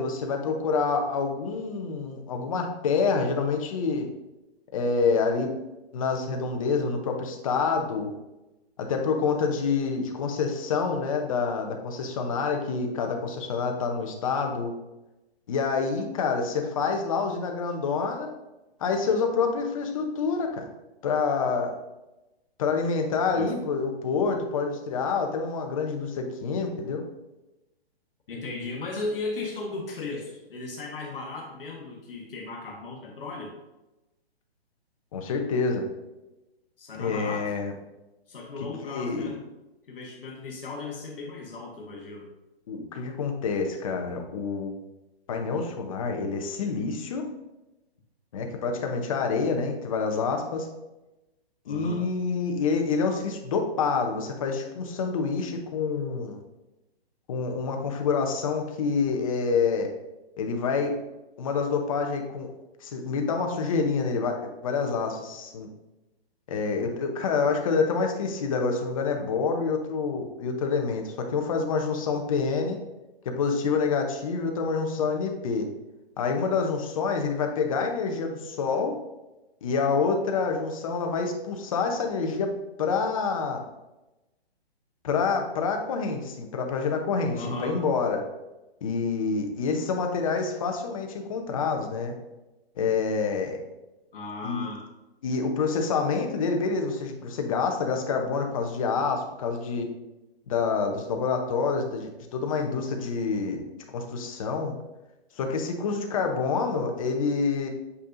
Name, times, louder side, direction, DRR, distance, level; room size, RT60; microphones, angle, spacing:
voice 1, 0.0-4.1 4.7-5.5 5.9-8.1 8.8-14.7 15.5-18.3 18.8-20.6 21.0-21.8 22.6-27.0 35.1-35.8 36.9-37.7 38.8-39.3 42.7-44.7 45.3-47.2 48.3-50.7 51.7-56.4 57.3-59.9 60.4-61.0 61.4-62.5 62.8-65.7 66.5-72.8 73.2-75.7 76.2-79.0 79.6-82.5 82.8-83.6 85.0-88.3 88.8-92.1 92.8-93.6 94.4-94.7 95.2-99.9 100.5-104.8 105.4-107.7, left 5 dB, 30° left, 4 dB, 0.8 m, -27 dB
voice 2, 28.3-33.5 36.8-37.5 38.3-39.4 39.9-42.3 51.7-52.0 87.3-87.8 94.1-94.8, left 3 dB, 60° left, -1 dB, 1.3 m, -36 dB
8.4 x 5.3 x 2.6 m, 1.0 s
hypercardioid pair, 165°, 32 cm